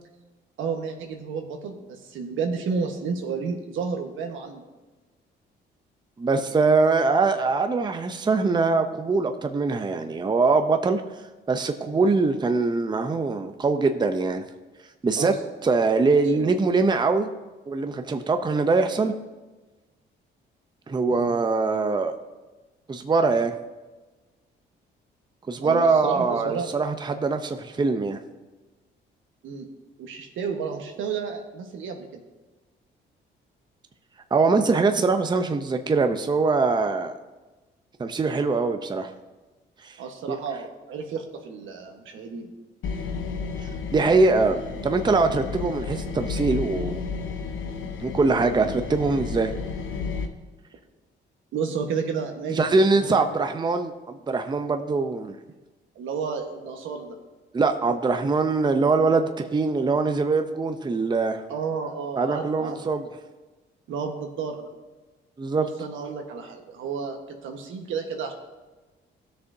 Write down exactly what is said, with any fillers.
اه ماجد هو البطل، بس بجد في ممثلين صغيرين ظهروا وبانوا عنه. بس آه، انا بحسها انها قبول اكتر منها، يعني هو اه بطل، بس القبول كان معه قوي جدا يعني. اه بالذات آه، ل- نجمه لامع قوي، واللي ما كانش متوقع ان ده يحصل هو كزبرة يعني. كزبرة هو الصراحه كزبره. الصراحة تحدى نفسه في الفيلم يعني. مم. والششتاوي برضه، الششتاوي ده مثل ايه قبل كده؟ هو مثل حاجات صراحة بس أنا مش متذكرها، بس هو تمثيله حلو قوي بصراحة. اه الصراحه عرف يخطف المشاهدين. دي حقيقة. طب أنت لو هترتبهم من حيث التمثيل ومن كل حاجة هترتبهم إزاي؟ بص هو كده كده مش ماجد عايزين ننسى عبد هو الرحمن عبد الرحمن برضو. اللي هو الاثار ده. لا، عبد الرحمن اللي هو الولد التخين اللي هو نزل وقف جون في ال اه اه بعدها عارفه كلهم عارفه، اتصابوا. اللي هو بنضاره ده. بص بالظبط. انا اقول لك على حاجه، هو كتمثيل كده كده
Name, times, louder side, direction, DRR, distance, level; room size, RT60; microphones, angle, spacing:
voice 1, 0.6-4.6 11.9-12.0 15.2-15.3 16.3-16.5 21.1-21.3 25.6-26.7 29.4-29.7 30.0-32.1 38.2-38.4 40.0-42.5 51.5-53.2 55.9-57.1 61.5-62.8 63.9-64.7 65.5-68.3, right 5 dB, 80° right, 4 dB, 1.3 m, -31 dB
voice 2, 6.2-11.0 11.5-14.5 15.0-15.3 15.6-17.3 17.7-19.1 20.9-22.1 22.9-23.6 25.5-28.2 34.3-37.1 38.0-39.1 39.8-40.0 40.3-40.4 43.6-47.0 48.0-49.5 52.5-55.4 57.5-61.4 62.2-63.1 65.4-65.6, right 4 dB, 20° right, 7 dB, 0.6 m, -23 dB
metasynth meat slicer, 42.8-50.3, left 5 dB, 80° left, 0.9 m, -32 dB
15.5 x 6.6 x 2.7 m, 1.2 s
cardioid pair, 90°, 20 cm